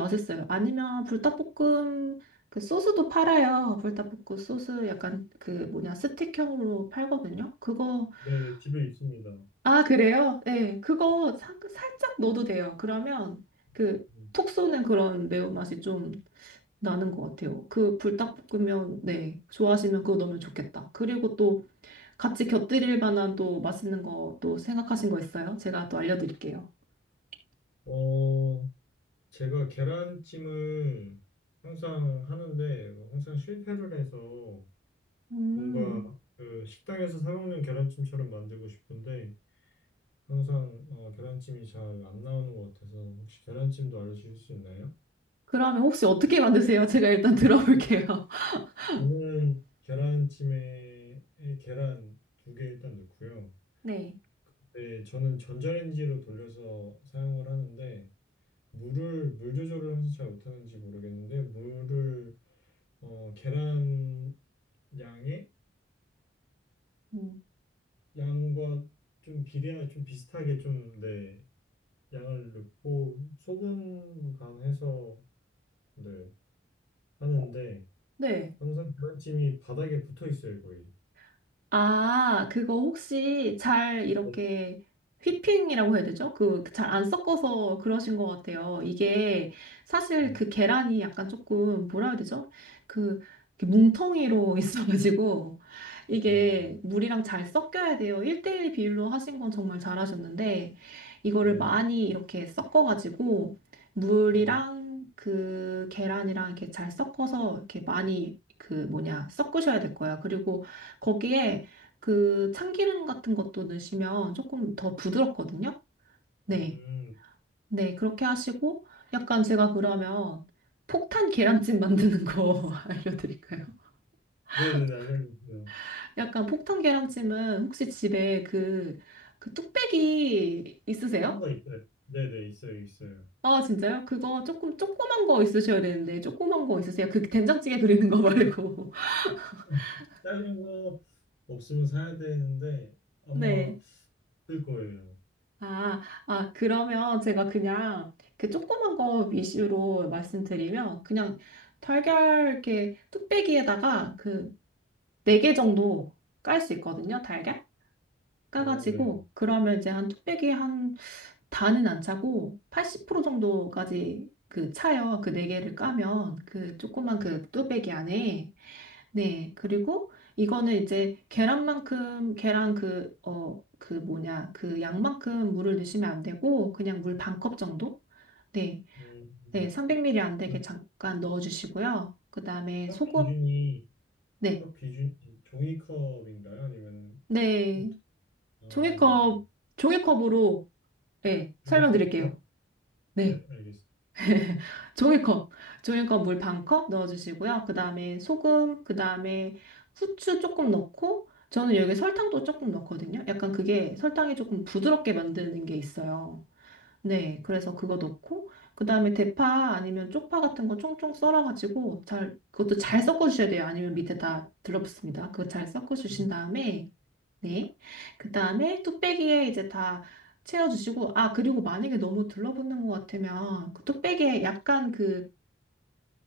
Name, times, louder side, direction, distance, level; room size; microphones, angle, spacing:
voice 1, 0.0-2.2 2.5-8.3 9.6-13.4 13.7-14.0 14.3-16.6 16.8-21.6 21.8-26.6 35.3-36.0 45.5-49.0 53.8-54.1 67.1-67.4 78.2-78.5 81.7-84.7 85.2-93.2 93.6-103.5 104.0-108.3 108.7-111.6 112.0-115.7 116.5-116.7 117.7-118.8 119.1-120.4 120.9-123.6 124.5-124.8 125.7-131.3 133.4-139.9 143.3-143.7 145.6-148.1 148.4-154.5 155.3-156.1 156.4-157.6 158.5-164.3 164.5-170.0 170.4-173.5 173.8-177.9 178.5-178.8 179.5-182.1 182.5-183.3 184.4-184.6 187.3-187.9 188.7-189.4 189.8-190.6 191.2-192.3 193.2-193.4 194.2-201.2 201.5-206.4 207.0-208.4 208.8-212.3 212.6-216.8 217.4-220.2 220.5-225.2, right 2 dB, 50° right, 2.6 m, -27 dB
voice 2, 8.2-9.4 13.7-13.8 14.1-14.3 27.9-28.7 29.3-31.2 31.6-34.6 35.6-36.1 36.4-39.3 40.3-44.9 49.0-49.6 49.8-52.1 52.5-53.5 54.7-58.1 58.7-62.3 63.0-64.3 64.9-65.4 68.1-68.9 69.3-71.4 72.1-75.2 76.0-76.3 77.2-77.8 78.6-80.9 84.2-84.3 90.2-90.4 96.3-96.7 101.4-101.8 104.4-104.6 116.5-117.1 124.5-125.7 131.2-131.8 132.1-133.3 139.7-139.8 140.2-141.0 141.5-142.9 143.2-143.7 144.5-145.1 158.6-159.1 179.0-179.6 180.5-180.6 182.9-183.8 184.6-187.2 188.6-189.2 191.7-192.3 193.3-193.7 207.3-207.4 216.1-216.2, left 3 dB, 85° left, 5.0 m, -34 dB
13.0 x 7.0 x 2.7 m
head